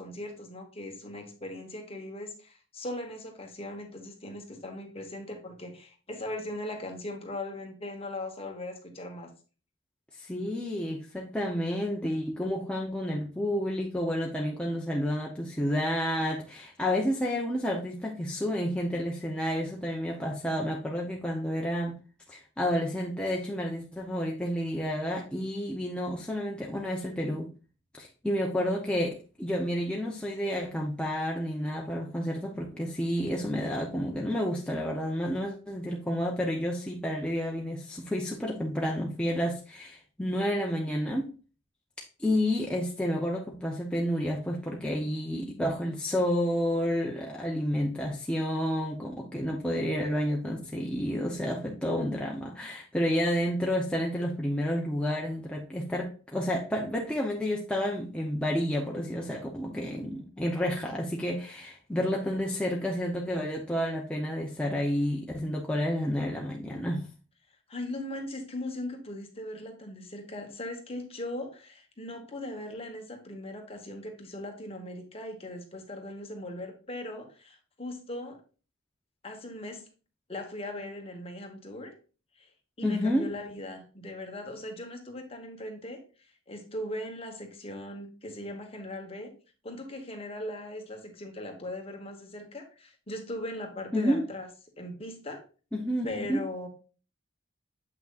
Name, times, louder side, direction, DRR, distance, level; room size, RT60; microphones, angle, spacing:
voice 1, 0.0-9.3 67.7-78.4 79.2-79.8 80.3-81.9 82.4-82.5 82.8-86.0 86.5-89.3 89.6-94.5 94.8-95.4 96.0-96.7, left 1 dB, 30° left, 3 dB, 1.2 m, -39 dB
voice 2, 10.1-21.9 22.3-27.5 28.0-41.3 42.2-67.0 82.8-83.3 93.9-94.2 95.7-96.4, equal, 5° left, -2 dB, 0.6 m, -30 dB
7.6 x 5.9 x 2.4 m, 0.35 s
head